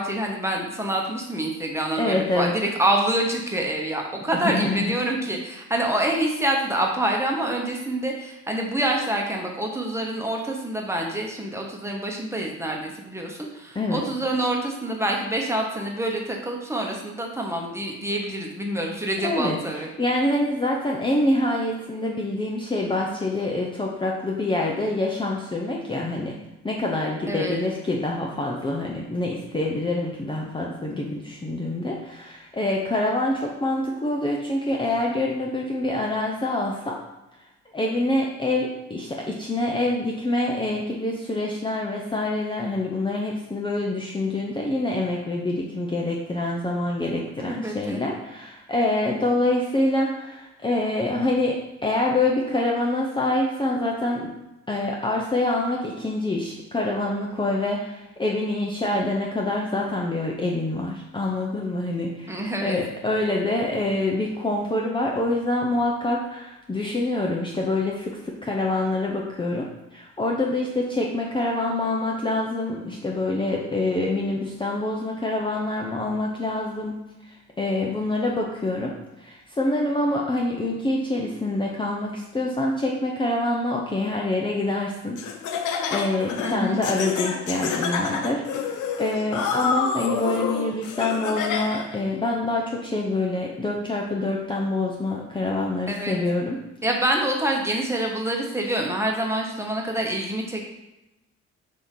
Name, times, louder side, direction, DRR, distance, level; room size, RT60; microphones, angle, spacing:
voice 1, 0.0-19.9 27.3-27.6 47.4-48.0 62.3-62.8 86.4-86.8 95.9-96.2 96.8-100.6, right 1 dB, 10° right, 0 dB, 1.2 m, -26 dB
voice 2, 2.0-2.5 4.3-5.0 13.7-14.0 19.2-26.4 26.6-37.0 37.7-54.3 54.7-77.0 77.3-85.2 85.9-96.6, left 2 dB, 15° left, -2 dB, 0.7 m, -26 dB
Laughter, 85.2-92.0, left 6 dB, 80° left, 0.7 m, -28 dB
6.2 x 2.9 x 5.4 m, 0.96 s
cardioid pair, 90°, 30 cm